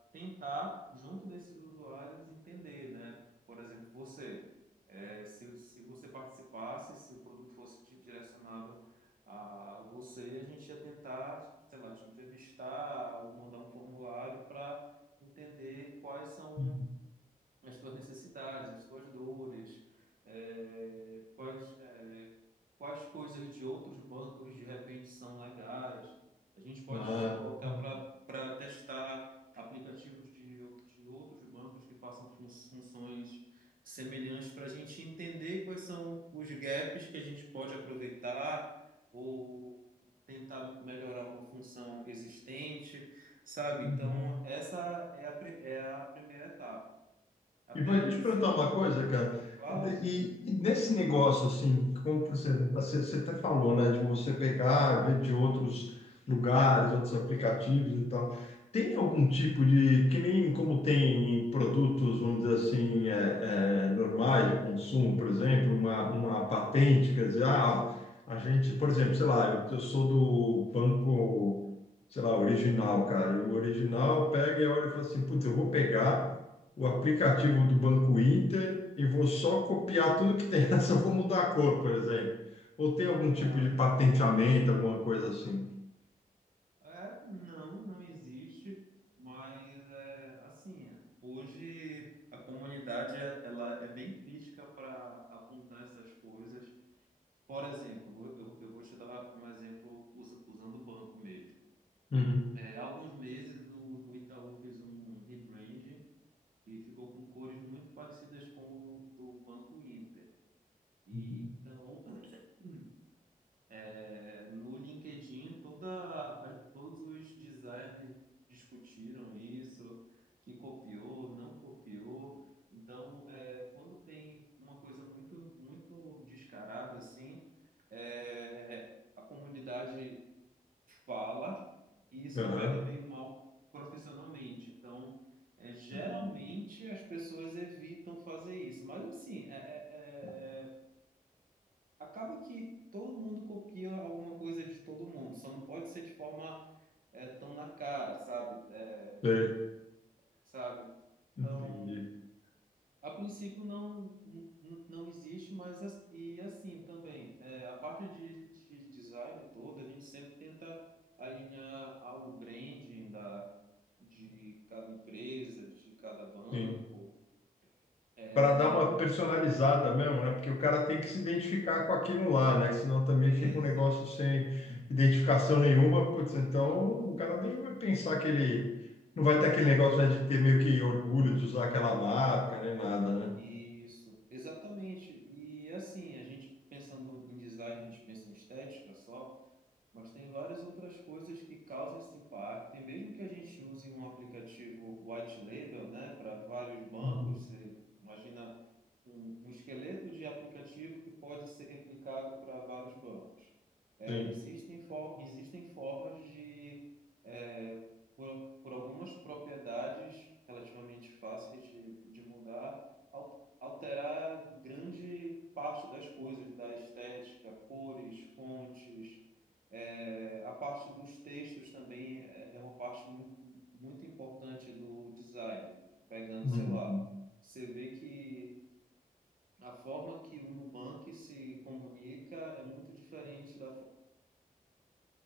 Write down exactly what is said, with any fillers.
tentar, junto desses usuários, entender, né? Por exemplo, você, é, se, se você participasse, se o produto fosse direcionado a você, a gente ia tentar, sei lá, te entrevistar ou mandar um formulário para entender quais são as suas necessidades, as suas dores, é, quais, é, quais coisas de outros bancos de repente são legais. A gente pode ah. colocar para testar aplicativos de, de outros bancos que façam fun funções semelhantes para a gente entender quais são os gaps que a gente pode aproveitar ou tentar melhorar uma função existente, sabe? Então, essa é a, é a primeira etapa. Ivan, deixa eu te perguntar uma coisa, cara. Claro. E, e nesse negócio, assim, como você, você, você até falou, né, de você pegar, ver de outros lugares, outros aplicativos e tal, tem algum tipo de, que nem como tem em produtos, vamos dizer assim, é, é, normais de consumo, por exemplo, uma, uma patente, quer dizer, ah, a gente, por exemplo, sei lá, eu, eu sou do banco, sei lá, original, cara, e o original pega e olha e fala assim, putz, eu vou pegar o aplicativo do Banco Inter e vou só copiar tudo que tem, só vou mudar a cor, por exemplo. Ou tem algum tipo de patenteamento, alguma coisa assim? É, não, não existe, mas é, assim, hoje a comunidade ela é bem crítica para apontar essas coisas. Por exemplo, eu, eu vou te dar um exemplo usando o banco mesmo. Uhum. É, há alguns meses o, o Itaú fez um rebranding e ficou com cores muito parecidas com o do Banco Inter. E então, é, no LinkedIn, toda, todos os designers discutiram isso, que copiou, não copiou. Então, é, quando tem uma coisa muito, muito descarada assim, é, a comunidade fala e isso uhum. pega meio mal profissionalmente. Então, É, geralmente as pessoas evitam fazer isso, mas assim, é, é, é, acaba que todo mundo copia alguma coisa de todo mundo, só não pode ser de forma é, tão na cara, sabe? É, é. Sabe? Então, Entendi. a princípio não, não existe, mas e assim também, é, a parte de, de design toda, a gente sempre tenta alinhar ao branding da de cada empresa, de cada banco. É... Para dar uma personalizada mesmo, né? Porque o cara tem que se identificar com aquilo lá, né? Senão também fica um negócio sem identificação nenhuma. Putz, então o cara nem vai pensar que ele não vai ter aquele negócio, né, de ter meio que orgulho de usar aquela marca, nem nada, né? Isso, exatamente. E assim, a gente pensando em design, a gente pensa em estética só, mas tem várias outras coisas que causam esse impacto. E mesmo que a gente use um aplicativo white label, né, para vários bancos, você imagina um, um esqueleto de aplicativo que pode ser replicado para vários bancos. É, existem, for, existem formas de, é, por, por algumas propriedades relativamente fáceis de, de mudar, alterar grande parte das coisas, da estética, cores, fontes. É, a parte dos textos também é uma parte muito, muito importante do design. Pegando, sei lá, você vê que a forma que o Nubank se comunica é muito diferente da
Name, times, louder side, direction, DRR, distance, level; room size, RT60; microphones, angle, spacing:
voice 1, 0.1-3.2 3.5-4.4 4.9-8.8 9.3-14.8 15.2-16.8 17.6-22.3 22.8-26.1 26.6-28.0 28.3-29.2 29.5-38.6 39.1-39.8 40.3-46.8 47.7-48.6 49.6-50.0 83.3-83.7 86.8-88.8 89.2-96.7 97.5-101.5 102.5-106.0 106.7-110.3 111.1-112.9 113.7-118.2 118.5-120.0 120.5-122.4 122.7-127.4 127.9-128.9 129.2-130.2 130.9-131.6 132.1-133.3 133.7-135.1 135.6-140.7 142.0-146.6 147.1-149.2 150.5-150.9 151.4-151.9 153.0-160.8 161.2-163.5 164.0-167.1 168.2-169.1 173.2-173.9 183.4-189.3 189.9-197.8 198.0-198.5 199.0-203.5 204.0-206.8 207.2-207.8 208.2-212.8 213.1-213.3 213.6-219.2 219.7-225.8 226.1-226.9 227.4-228.5 229.6-233.8, right 2 dB, 75° right, 0 dB, 0.6 m, -45 dB
voice 2, 16.6-16.9 26.9-27.7 44.1-44.2 47.7-71.6 72.1-76.3 76.8-85.7 102.1-102.5 111.1-111.4 132.4-132.7 135.9-136.1 149.2-149.6 151.4-152.0 166.5-166.8 168.4-178.7 179.2-183.4 197.0-197.3 204.1-204.3 226.4-227.0, left 3 dB, 45° left, 1 dB, 0.4 m, -29 dB
3.6 x 3.0 x 2.6 m, 0.90 s
wide cardioid pair, 85°, 15 cm